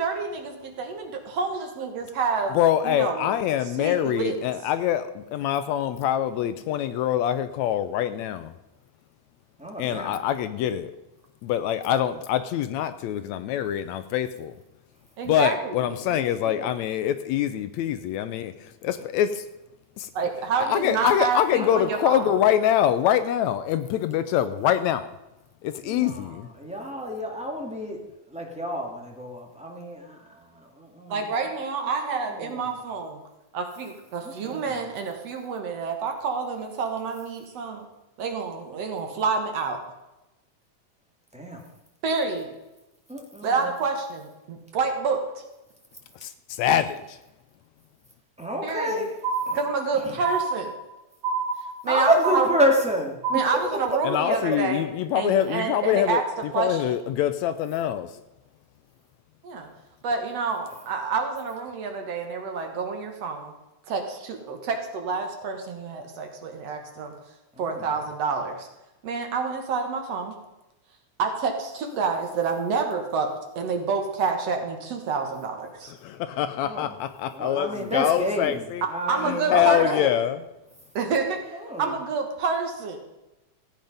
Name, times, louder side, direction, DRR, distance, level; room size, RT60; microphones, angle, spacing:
voice 1, 0.0-2.6 2.8-3.3 3.6-4.4 15.2-15.8 20.1-22.3 31.1-33.2 33.5-37.8 38.2-39.8 42.0-42.5 43.4-45.2 48.6-49.1 49.5-50.7 51.8-52.5 53.3-54.8 55.1-56.2 56.5-57.0 59.4-59.7 60.0-63.5 63.9-67.1 67.6-68.7 69.0-70.3 71.2-75.9 79.1-80.2 80.9-83.0, right 5 dB, 60° right, 4 dB, 2.4 m, -28 dB
voice 2, 2.5-8.5 9.8-10.9 11.4-14.5 15.3-19.4 20.0-20.1 20.6-25.1 25.6-26.5 46.2-47.2 54.0-56.2 56.6-58.1 76.0-78.9 79.2-80.4, left 11 dB, 80° left, 12 dB, 1.8 m, -24 dB
voice 3, 9.6-10.2 16.1-16.7 21.6-22.0 25.8-26.3 26.6-28.0 28.3-30.2 30.8-31.1 32.4-32.6 34.2-34.7 41.3-41.6 43.1-43.6 48.4-49.1 49.5-49.6 51.9-53.1 67.6-67.8 76.6-76.9 77.3-78.6 78.9-80.1 81.6-81.9, equal, 5° right, 0 dB, 1.5 m, -28 dB
sound 1, 49.2-49.9 50.2-50.9 51.2-51.9 52.2-52.9 53.2-53.9, right 4 dB, 45° right, 5.8 m, -28 dB
15.5 x 9.0 x 5.3 m, 0.97 s
omnidirectional pair, 3.4 m